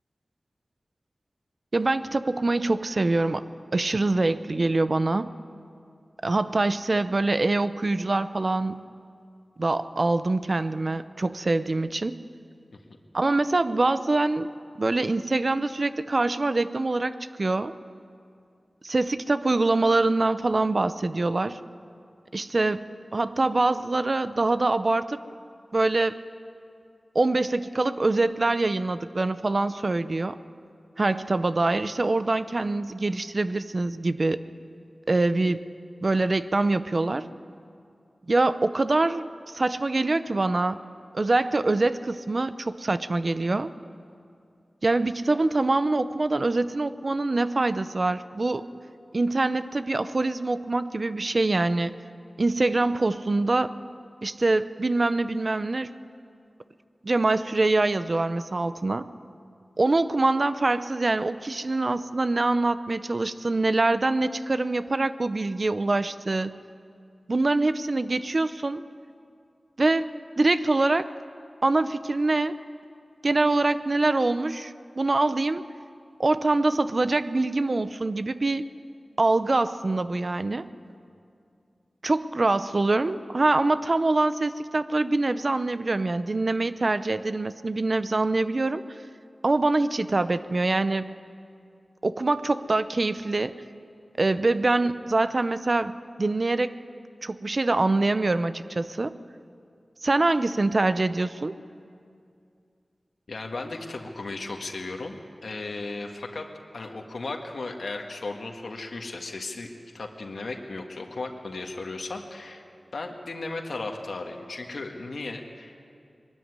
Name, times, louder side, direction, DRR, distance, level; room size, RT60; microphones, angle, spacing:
voice 1, 1.7-3.5 3.7-5.3 6.2-8.8 9.6-12.2 13.1-14.5 14.8-17.7 18.8-21.6 22.3-22.8 23.1-25.2 25.7-26.2 27.1-30.4 31.0-34.4 35.1-35.7 36.0-37.3 38.3-40.8 41.1-43.7 44.8-48.6 49.1-51.9 52.4-53.7 54.2-55.9 57.0-59.1 59.8-66.6 67.3-68.8 69.8-71.1 71.6-72.6 73.2-75.6 76.2-78.7 79.2-80.7 82.0-88.8 89.4-91.2 92.0-93.5 94.2-96.8 97.2-99.1 100.0-101.6, right 2 dB, 50° right, 13 dB, 0.7 m, -24 dB
voice 2, 103.3-106.4 106.7-109.7 109.9-112.6 112.9-115.7, left 3 dB, 80° left, 2 dB, 1.6 m, -35 dB
21.5 x 13.0 x 9.8 m, 2.4 s
wide cardioid pair, 55°, 0 cm